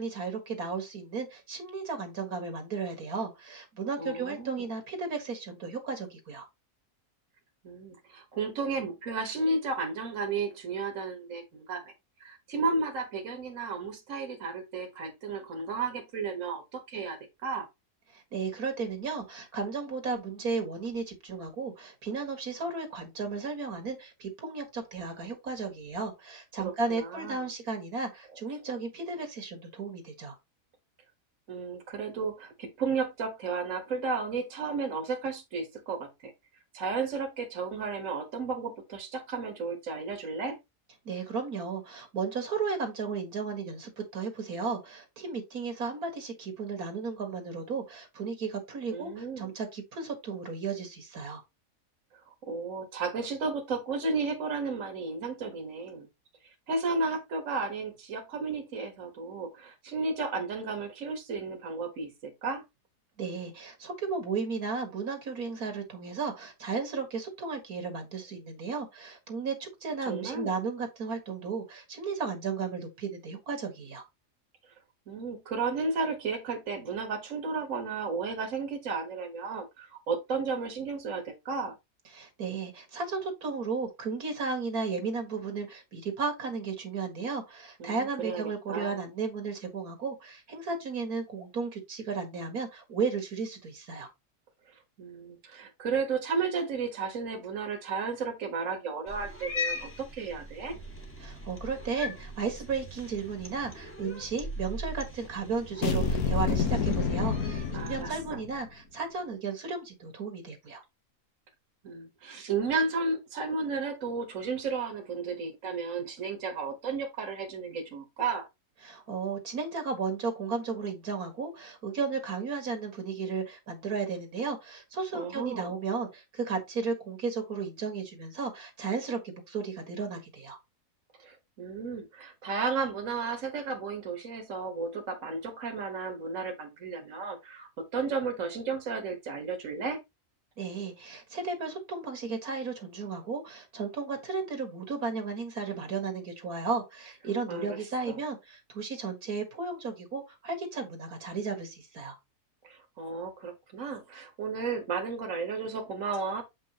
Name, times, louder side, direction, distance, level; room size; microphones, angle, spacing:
voice 1, 0.0-6.5 18.1-30.4 41.1-51.4 63.2-74.0 82.1-94.1 101.2-110.8 118.8-130.6 140.6-152.2, right 4 dB, 80° right, 2.2 m, -34 dB
voice 2, 4.0-4.6 7.6-11.8 12.2-17.7 26.6-27.5 31.5-36.3 36.7-40.6 48.9-49.5 52.4-56.1 56.7-62.6 70.0-70.5 75.1-81.7 87.8-89.0 95.0-100.7 107.7-108.4 111.8-118.5 125.1-125.8 131.2-140.0 147.5-147.8 148.1-148.2 152.6-156.4, right 4 dB, 60° right, 1.7 m, -33 dB
Cat, 99.1-108.0, left 2 dB, 10° left, 1.5 m, -40 dB
sound 1, 105.8-108.6, left 5 dB, 85° left, 1.7 m, -28 dB
7.2 x 5.5 x 2.9 m
omnidirectional pair, 1.5 m